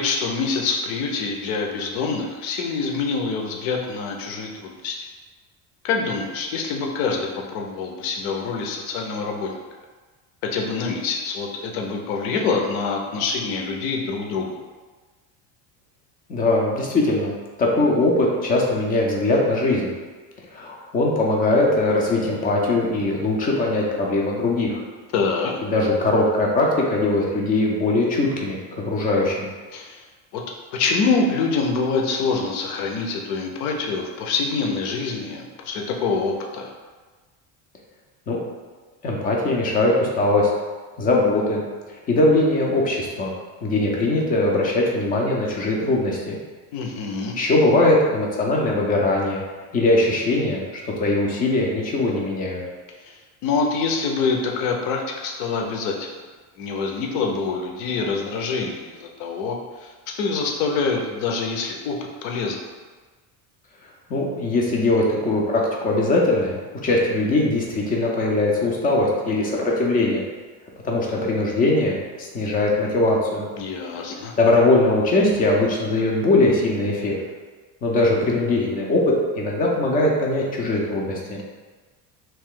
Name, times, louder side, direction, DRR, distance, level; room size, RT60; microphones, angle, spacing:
voice 1, 0.0-5.1 5.8-9.5 10.4-14.6 25.1-25.5 29.7-30.0 30.3-30.4 30.7-36.7 46.7-47.4 53.0-56.1 56.6-62.0 62.2-62.6 73.6-74.3 81.4-81.5, left 4 dB, 80° left, 1 dB, 0.7 m, -25 dB
voice 2, 16.3-17.3 17.6-19.9 20.5-24.8 25.6-28.6 28.9-29.5 38.3-38.4 39.0-40.5 41.0-41.6 42.1-43.3 43.6-46.4 47.3-49.4 49.7-52.6 64.1-70.2 70.8-73.5 74.4-77.1 77.8-79.0 79.4-81.4, left 2 dB, 25° left, -2 dB, 0.3 m, -21 dB
3.2 x 2.7 x 3.6 m, 1.4 s
cardioid pair, 165°, 41 cm